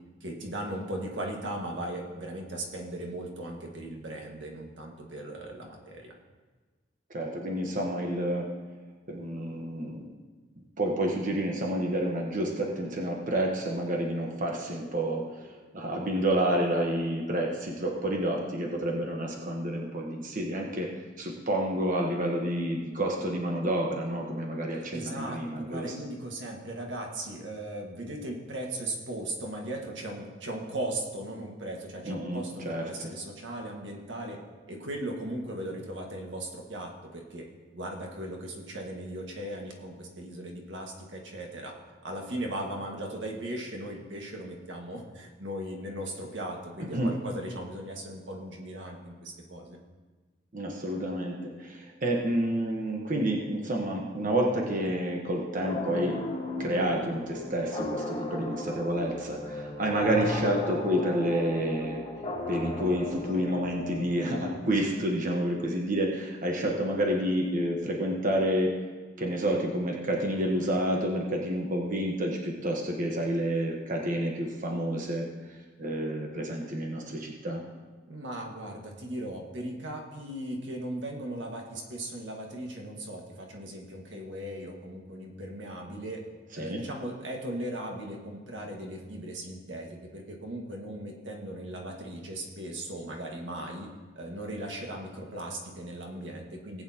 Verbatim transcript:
che ti danno un po' di qualità, ma vai veramente a spendere molto anche per il brand e non tanto per la materia. Certo, quindi insomma il, um, puoi, puoi suggerire insomma di dare una giusta attenzione al prezzo e magari di non farsi un po' abbindolare dai prezzi troppo ridotti che potrebbero nascondere un po' di insidie, anche suppongo a livello di, di costo di manodopera, no? Come magari accennavi prima, Esatto, guarda, io giusto? dico sempre, ragazzi, eh, vedete il prezzo esposto, ma dietro c'è un, c'è un costo, non un prezzo, cioè c'è un Mhm, costo che può certo, essere sociale, ambientale e quello comunque ve lo ritrovate nel vostro piatto, perché guarda quello che succede negli oceani con queste isole di plastica, eccetera. Alla fine va, va mangiato dai pesci e noi il pesce lo mettiamo noi nel nostro piatto, quindi è qualcosa, diciamo, bisogna essere un po' lungimiranti in queste cose. assolutamente. E, mm, quindi, insomma, una volta che col tempo hai creato in te stesso questo tipo di consapevolezza, hai magari scelto poi per le, per i tuoi futuri momenti di acquisto, diciamo per così dire, hai scelto magari di eh, frequentare, che ne so, tipo mercatini dell'usato, mercatini un po' vintage, piuttosto che, sai, le catene più famose eh, presenti nelle nostre città? Ma guarda, ti dirò, per i capi che non vengono lavati spesso in lavatrice, non so, ti faccio un esempio, un K-Way o comunque un impermeabile, eh, Sì? diciamo è tollerabile comprare delle fibre sintetiche perché comunque non mettendolo in lavatrice spesso, o magari mai, eh, non rilascerà microplastiche nell'ambiente, quindi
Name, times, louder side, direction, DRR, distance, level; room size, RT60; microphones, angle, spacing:
voice 1, 0.2-6.1 24.9-34.4 34.7-37.5 37.7-41.8 42.0-49.8 78.1-86.2 86.5-96.8, right 1 dB, 85° right, 0 dB, 1.8 m, -38 dB
voice 2, 7.1-8.5 9.1-10.0 10.8-15.4 15.7-20.9 21.2-25.9 32.0-33.1 46.9-47.1 50.5-56.2 56.6-62.0 62.5-68.8 69.2-75.2 75.8-77.6 86.6-86.8, right 1 dB, 45° right, 0 dB, 1.2 m, -29 dB
Lofi Piano Chords, 55.6-65.1, left 1 dB, 30° left, 1.5 m, -35 dB
18.5 x 8.8 x 2.9 m, 1.3 s
head